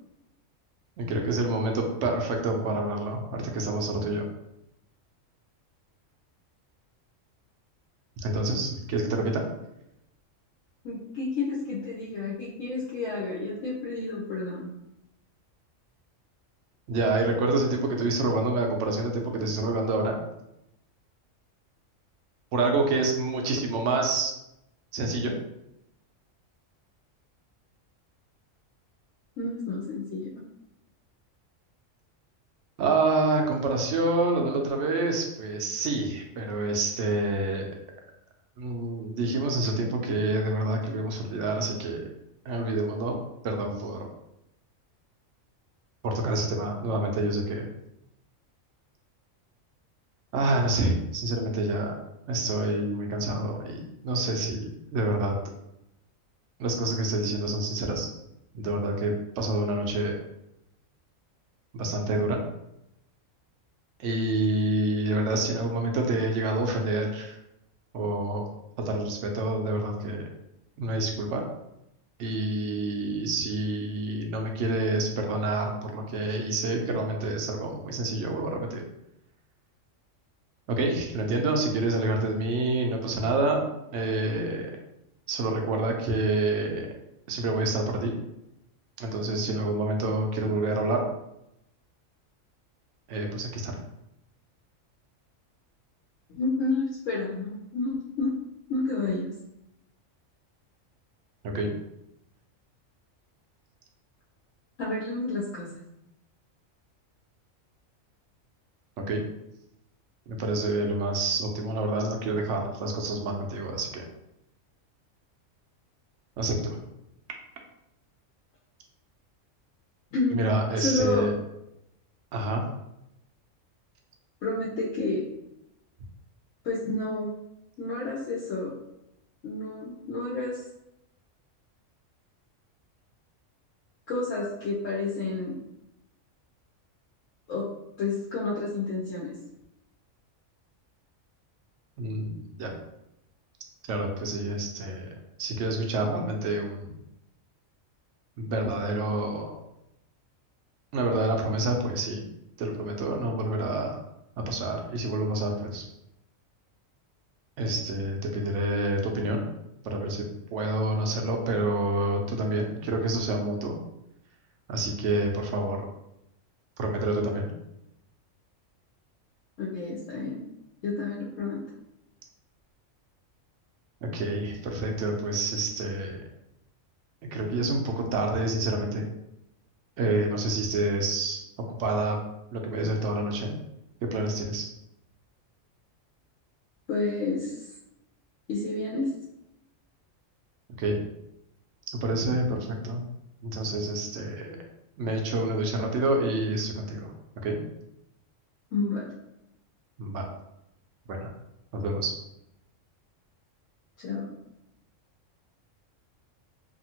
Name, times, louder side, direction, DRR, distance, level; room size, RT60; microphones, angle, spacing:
voice 1, 1.0-4.3 8.2-9.4 16.9-20.2 22.5-24.3 24.9-25.3 32.8-37.7 38.6-42.0 42.5-43.1 43.4-44.1 46.0-47.7 50.3-52.0 52.3-55.3 56.6-58.1 58.5-60.2 61.7-62.4 64.0-67.4 67.9-68.5 68.8-70.2 70.8-71.4 72.2-78.8 80.7-83.6 83.9-84.7 85.3-86.8 87.3-88.1 89.0-91.0 93.1-93.7 101.4-101.7 109.1-109.2 110.3-114.0 116.4-116.8 120.3-121.3 122.3-122.6 142.0-142.7 143.9-145.1 145.4-147.0 148.4-149.5 150.9-152.3 152.6-154.0 154.5-155.8 157.6-159.5 159.8-160.3 160.5-163.8 164.7-165.9 166.8-167.5 174.0-176.2 177.3-179.1 180.0-181.4 181.8-182.2 182.5-183.6 184.1-184.7 190.8-191.0 192.0-193.0 193.4-194.6 195.0-197.1 197.4-197.6 200.0-200.3 201.1-201.3 201.7-202.1, right 2 dB, 70° right, 2 dB, 0.9 m, -28 dB
voice 2, 10.8-14.7 29.4-30.4 96.3-98.3 98.7-99.3 104.8-105.7 120.1-120.4 120.8-121.2 124.4-125.3 126.6-127.3 127.8-128.8 129.4-130.6 134.1-135.6 137.5-137.7 138.0-139.4 169.6-170.4 170.8-171.6 186.9-187.7 188.5-189.1 198.7-199.1 204.0-204.3, left 3 dB, 75° left, -4 dB, 1.0 m, -30 dB
2.7 x 2.5 x 2.8 m, 0.84 s
omnidirectional pair, 1.4 m